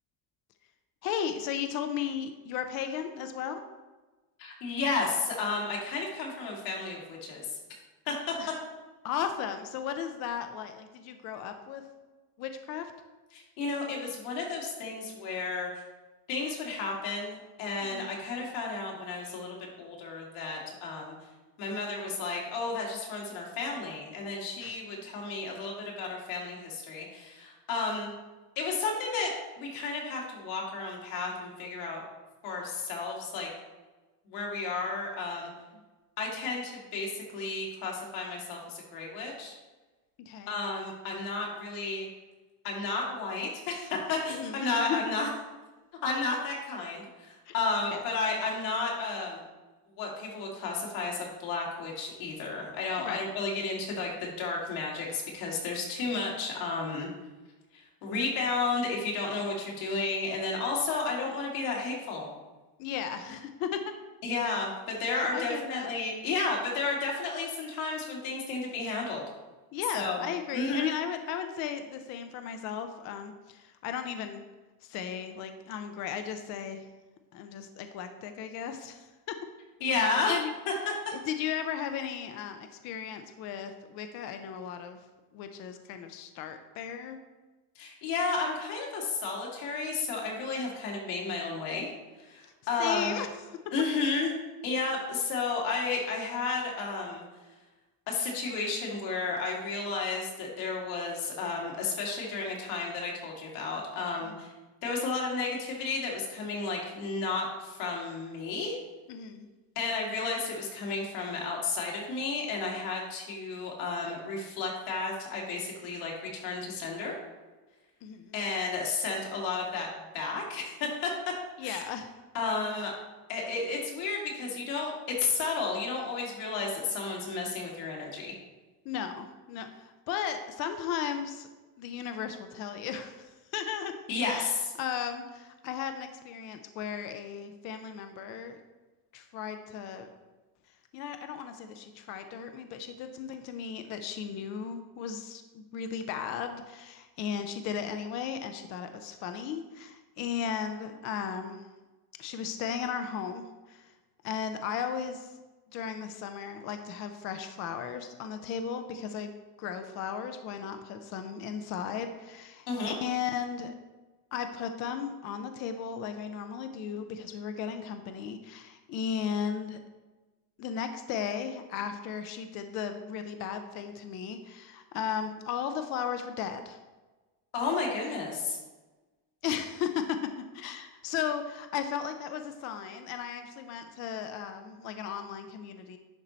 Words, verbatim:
Hey, so you told me you're pagan as well? Yes, um, I kind of come from a family of witches. Awesome. So what is that like? Like, did you grow up with witchcraft? You know, it was one of those things where things would happen, and I Hmm. kind of found out when I was a little bit older that um, my mother was like, "Oh, that just runs in our family," and then she would tell me a little bit about our family history. Um, it was something that we kind of have to walk our own path and figure out for ourselves, like where we are. Um, I tend to basically classify myself as a gray witch. Okay. Um, I'm not really I'm not white. I'm not I'm not I'm not that kind. Um, Okay. but I I'm not um what people would classify as a black witch either. I don't I don't Right. really get into like the dark magics because there's too much um rebound if you don't know what you're doing. And then also I don't want to be that hateful. Yeah. Yeah, but there are I get that. definitely yeah, but there are definitely some times when things need to be handled. Yeah, So, I agree. I mean, mhm. I would I would say the same for myself. Um, I don't even say like I'm great. I just say I'm just eclectic, I guess. Yeah. Did did you ever have any um, experience with Wicca? I know a lot of witches kind of start there. Yeah, I'm kind of a solitary, so I really have kind of made my own way. Same. Um, mhm. Yeah, so I I had um a situation where I realized that there was, um, especially during a time that I told you about, um, Mhm. there was a lot of negativity that was coming like not from me. Mhm. And I realized it was coming from outside of me, and I had to um, reflect that. I basically like returned to sender Mhm. and sent a lot of that back. Yeah. um, it, it's weird because you don't, it's subtle. You don't always realize that someone's messing with your energy. No, no. But sometimes the universe will tell you. Yes. um, I had an experience where a family member tried to, you know, I don't want to say that she tried to hurt me, but she did something to me that she knew was really bad, and she did it anyway, and she thought it was funny. And um, she was staying in our home, and I always, during the summer, like to have fresh flowers on the table because I grow flowers. Why not put some inside? hmm And I put them on the table like I normally do because we were getting company. And the next day, after she did the really bad thing to me, um, all of the flowers were dead. Oh my goodness. So I felt like that was a sign, and I actually went to um, like an online community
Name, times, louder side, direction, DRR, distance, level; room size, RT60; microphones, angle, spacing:
voice 1, 1.0-3.6 8.4-8.5 9.0-11.8 12.4-12.9 17.8-18.1 24.6-24.8 40.3-40.5 44.3-45.0 47.5-47.6 47.9-48.0 53.0-53.2 62.8-63.8 65.1-65.9 69.7-74.4 74.8-76.8 77.3-79.4 79.9-80.5 81.1-85.0 85.3-87.2 92.8-93.3 104.3-104.4 109.1-109.5 118.0-118.3 121.6-122.1 128.9-131.5 131.8-133.9 134.2-138.6 139.1-140.1 140.9-151.6 152.2-153.9 154.2-155.3 155.7-159.3 159.6-163.7 164.3-169.8 170.6-176.8 179.4-186.0, left 8 dB, 40° left, 8 dB, 0.4 m, -35 dB
voice 2, 4.4-7.6 8.1-8.3 13.3-15.7 16.3-21.1 21.6-28.1 28.6-29.3 29.6-32.0 32.4-33.5 34.3-35.5 36.2-39.5 40.5-42.1 42.6-45.3 46.0-49.4 50.0-57.1 57.7-62.3 64.2-69.2 69.9-70.2 70.5-70.9 79.8-80.4 80.9-81.0 87.8-91.9 92.2-93.2 93.7-94.3 94.6-97.2 98.1-104.5 104.8-108.8 109.8-117.1 118.3-119.9 120.1-121.1 121.6-121.8 122.3-122.9 123.3-124.9 125.2-128.3 134.1-134.7 162.7-163.0 177.5-178.6, left 4 dB, 90° left, -2 dB, 2.4 m, -32 dB
10.5 x 4.3 x 4.0 m, 1.2 s
cardioid pair, 175°, 46 cm